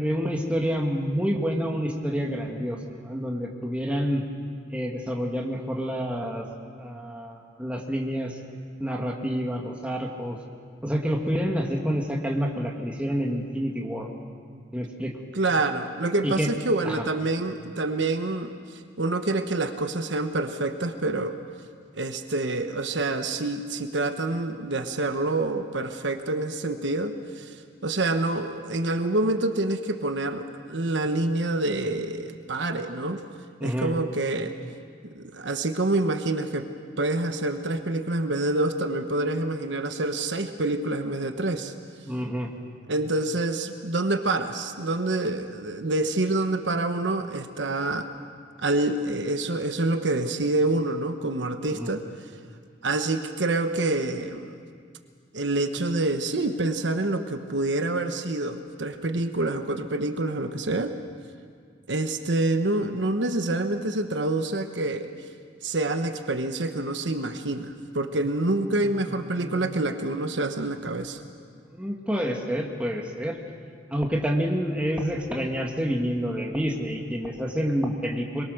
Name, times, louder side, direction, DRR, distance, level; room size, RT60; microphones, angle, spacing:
voice 1, 0.0-4.2 4.7-6.5 6.8-8.3 8.8-10.4 10.8-14.1 14.7-15.1 16.2-16.5 16.9-17.0 33.6-33.9 42.1-42.5 51.7-51.9 68.8-69.7 71.7-73.4 73.9-78.4, equal, 5° right, 0 dB, 2.0 m, -28 dB
voice 2, 15.3-18.5 19.0-21.4 21.9-27.5 27.8-33.2 33.6-34.6 35.0-36.7 37.0-41.7 42.9-48.1 48.6-52.0 52.8-54.5 55.3-60.9 61.9-65.1 65.6-71.2, right 2 dB, 75° right, 7 dB, 1.1 m, -27 dB
23.0 x 22.5 x 6.5 m, 2.1 s
head